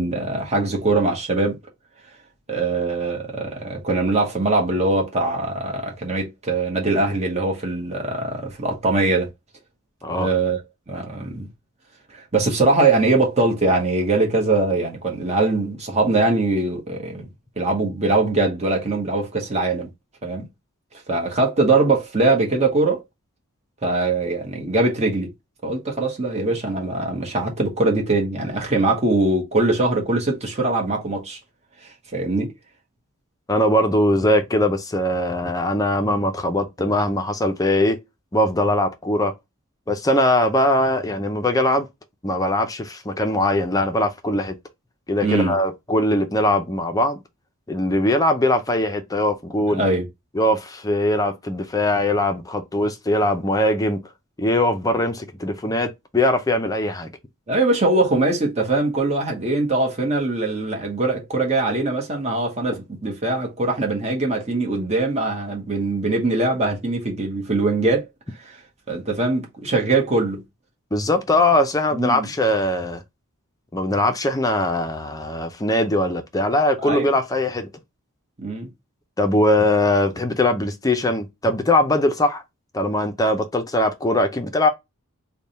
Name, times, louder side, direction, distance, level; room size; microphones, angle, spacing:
voice 1, 0.0-1.6 2.5-9.3 10.1-10.6 10.9-11.5 12.1-17.3 17.6-19.9 20.2-20.5 21.1-23.0 23.8-25.3 25.6-31.4 32.1-32.5 45.2-45.6 49.7-50.1 57.5-68.0 68.4-68.6 68.9-70.4 71.9-72.3 76.8-77.1 78.4-78.7, right 2 dB, 30° right, 1.2 m, -22 dB
voice 2, 33.5-38.0 38.3-39.3 39.9-41.9 42.2-44.5 45.1-47.2 47.7-49.8 50.3-54.0 54.4-57.1 70.9-73.0 73.7-77.7 79.2-82.4 82.7-84.7, left 1 dB, 15° left, 0.5 m, -21 dB
3.4 x 2.2 x 4.1 m
head